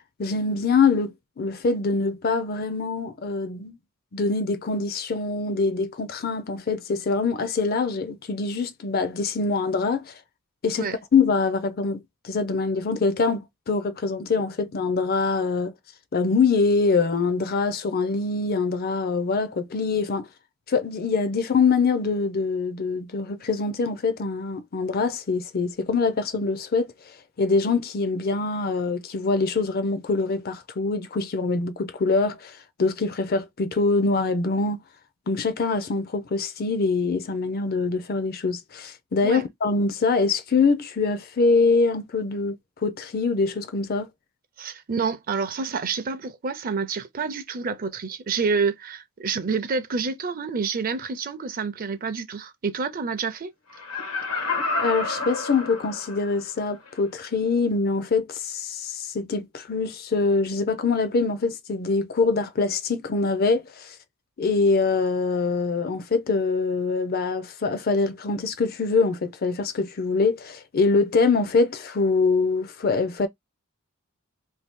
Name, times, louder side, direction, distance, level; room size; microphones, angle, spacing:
voice 1, 0.2-3.8 4.1-10.1 10.6-15.7 16.1-20.3 20.7-26.9 27.4-34.8 35.3-42.6 42.8-44.1 54.8-63.9 64.4-73.3, left 4 dB, 45° left, 0.5 m, -24 dB
voice 2, 44.6-53.5, right 5 dB, 40° right, 0.5 m, -28 dB
Laughter, 53.7-56.4 56.9-57.0, left 3 dB, 90° left, 1.2 m, -29 dB
2.7 x 2.6 x 3.5 m
head